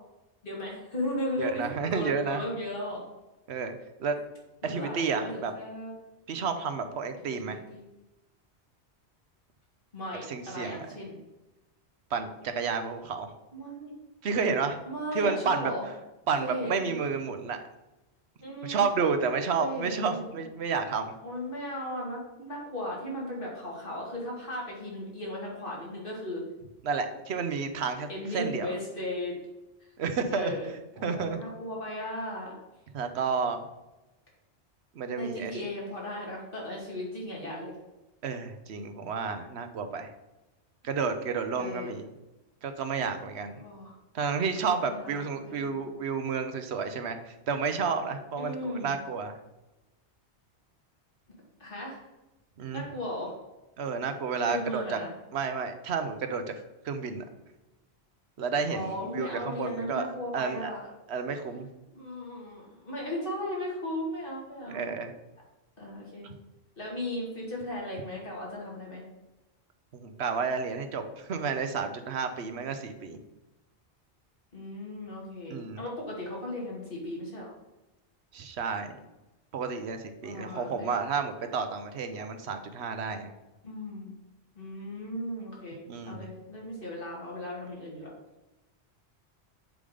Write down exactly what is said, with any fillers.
เยอะไหม เยอะนะ พอ เยอะนะ พอเริ่มเยอะแล้วเหรอเออแล้วแอคทิวิตี้อ่ะแบบพี่ชอบทำแบบพวกเอ็กตรีมไหมไม่แบบเอะไรสี่ยงๆอ่ะอ่ะเช่นปั่นจักรยานบนภูเขาไม่พี่เคยเห็นปะไม่ที่มันปั่นแบบชอบปั่นเคยแบบไม่มีเห็นมือหมุนอ่ะอืผมชอบดูแต่ไม่ชอบเคยเห็น ไม่ชอบไม่ไม่อยากทโอ้ยไม่เอาอ่ะน่าน่ากลัวที่มันเป็นแบบขาวๆก็คือถ้าพลาดไปทีนึงเอียงไปทางขวานิดนึงก็คือ ำนั่นแหละที่มันมีทางแค่เส้น ending เดียว wasted เออโอ้ยน่ากลัวไปอ่ะแล้วก็มันจะใน มีไอ้ จี ที เอ ยังพอได้นะแต่ในชีวิตจริงอ่ะอย่าเลยเออจริงผมว่าน่ากลัวไปกระโดดกระโดดร่เอมก็มีอก็ก็ไม่อยากเหมือนกันอ๋อทั้งที่ชอบแบบวิววิววิวเมืองสวยๆใช่ไหมแต่ไม่ชอบนะเพราะอืมันมน่ากลัวฮะอืมน่ากลัวเหรอเออน่ากลัวเวลาวิวกระโดดจากเมืองอะนะไม่ไม่ถ้าเหมือนกระโดดจากเครื่องบินอะแล้วได้อ๋อเห็นวิวไม่จากข้างบนเอาดิอันมันก็น่ากลัวไปอันอ่ะอันไม่คุ้มอืมไม่ไม่ใช่ไม่คุ้มไม่เอาไม่เอาเอออ่าโอเคแล้วมีฟิวเจอร์แพลนอะไรอีกไหมกะว่าจะทำอะไรไหมผมกะว่าจะเรียนให้จบภายในสามจุดห้าปีไม่ก็สี่ปีอืมโอเคอืม เอาแล้วปกติเขาก็เรียนกันสี่ปีไม่ใช่เหรอใช่ปกติเรียนสิบปีอ๋อเลยของผมอะถ้าหมดไปต่อต่างประเทศเนี้ยมันสามจุดห้าได้อืมอืมโอเคอืมเอาเลยได้ไม่เสียเวลาเอาเวลาไปทำอย่างอื่นดีกว่า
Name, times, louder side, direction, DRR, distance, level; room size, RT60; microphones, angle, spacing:
voice 1, 0.4-3.0 4.6-5.9 7.4-7.9 9.9-11.2 13.5-13.9 14.8-15.8 16.4-16.9 18.4-18.9 19.6-20.4 21.2-26.4 28.1-29.4 30.3-30.7 31.0-32.5 35.1-37.7 41.6-42.0 43.6-44.0 44.8-45.1 45.4-45.9 48.4-48.9 51.6-52.0 52.7-53.4 54.4-55.1 58.7-60.9 61.9-64.9 65.8-66.3 66.8-69.0 74.5-77.5 80.2-80.9 83.6-84.1 84.5-88.1, left 1 dB, 50° left, -4 dB, 2.4 m, -36 dB
voice 2, 1.4-2.4 3.5-3.7 4.0-4.2 4.6-5.5 6.3-7.6 10.3-10.9 12.1-13.3 14.2-14.8 15.1-15.7 16.3-17.6 18.6-21.1 26.8-28.8 30.0-30.5 31.0-31.4 32.9-33.7 34.9-35.6 38.2-40.1 40.8-42.1 42.6-43.6 44.1-49.4 52.6-52.8 53.8-55.0 55.3-56.4 56.8-57.2 58.4-60.1 60.3-60.7 61.1-61.7 64.7-65.1 66.2-66.3 69.9-73.2 75.5-75.8 78.3-78.9 79.5-83.3 85.9-86.3, right 5 dB, 75° right, 8 dB, 1.0 m, -31 dB
7.6 x 3.6 x 4.9 m, 1.0 s
omnidirectional pair, 1.1 m